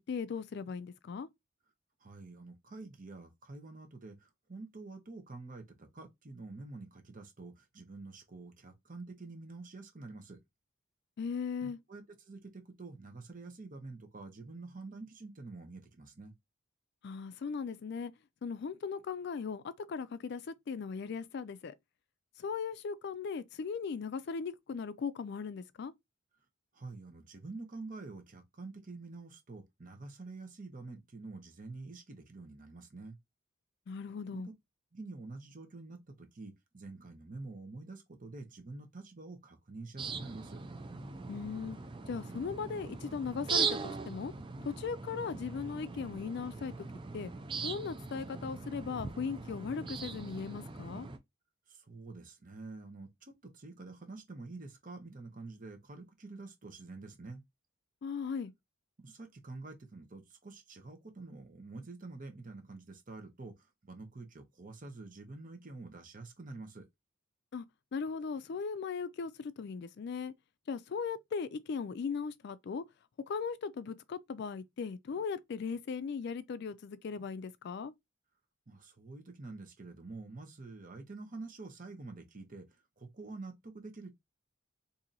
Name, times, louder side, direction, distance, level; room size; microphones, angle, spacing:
voice 1, 0.1-1.3 11.2-11.8 17.0-18.1 18.4-21.7 22.4-25.9 33.9-34.5 41.3-41.8 42.1-44.3 44.6-46.9 47.1-47.3 47.6-51.1 58.0-58.5 67.5-67.6 67.9-70.3 70.7-72.8 73.3-77.9, left 5 dB, 55° left, 0.4 m, -38 dB
voice 2, 2.0-10.4 11.6-16.3 26.7-33.2 34.3-34.4 34.9-40.6 51.7-57.4 59.0-66.9 78.7-84.1, right 3 dB, 40° right, 0.9 m, -47 dB
sound 1, 40.0-51.2, right 5 dB, 25° right, 0.4 m, -40 dB
2.9 x 2.7 x 3.9 m
head